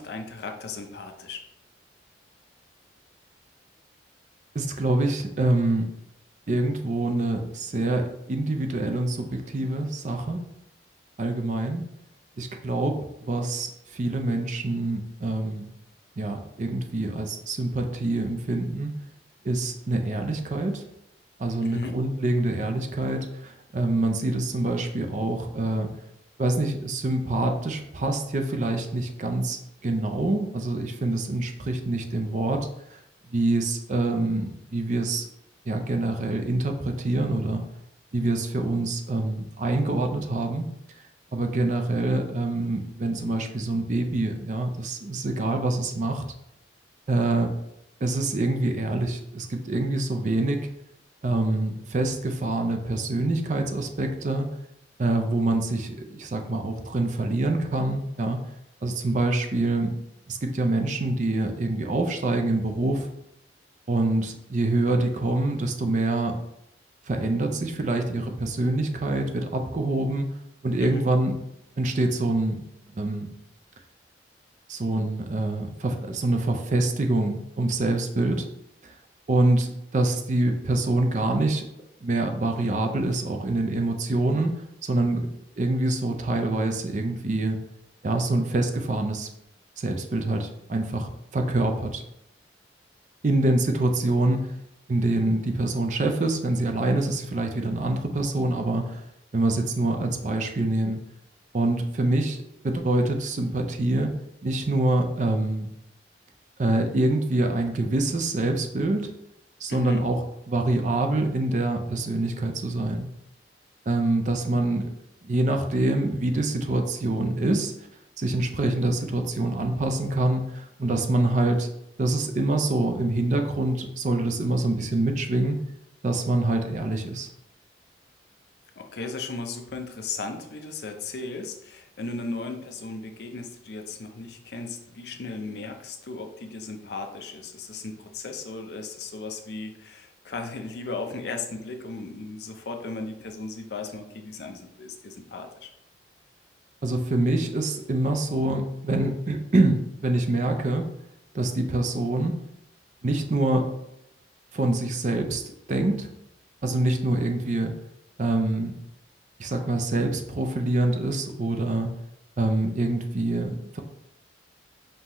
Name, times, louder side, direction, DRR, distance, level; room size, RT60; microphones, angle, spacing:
voice 1, 0.0-1.4 21.6-22.0 70.8-71.1 109.7-110.0 128.8-145.7, left 3 dB, 60° left, 5 dB, 0.5 m, -36 dB
voice 2, 4.5-5.9 6.5-10.4 11.2-11.9 12.4-15.7 16.2-18.9 19.4-20.8 21.4-25.9 26.4-29.6 29.8-32.7 33.3-35.2 35.7-37.6 38.1-40.7 41.3-46.2 47.1-47.6 48.0-50.6 51.2-54.5 55.0-58.4 58.8-60.0 60.3-63.1 63.9-66.4 67.1-70.3 70.6-71.4 71.8-72.6 72.9-73.3 74.7-78.5 78.8-78.9 79.3-81.7 82.0-85.3 85.6-87.6 88.0-89.3 89.8-92.0 93.2-94.5 94.9-99.0 99.3-101.0 101.5-104.1 104.4-105.7 106.6-109.1 109.6-110.2 110.5-113.1 113.9-114.9 115.2-117.7 118.2-121.7 122.0-125.6 126.0-127.3 146.8-150.9 151.3-152.4 153.0-153.8 154.5-155.4 155.7-156.1 156.6-157.8 158.2-158.7 159.4-161.9 162.4-163.8, right 2 dB, 45° right, 5 dB, 0.5 m, -25 dB
5.4 x 2.7 x 2.9 m, 0.80 s
head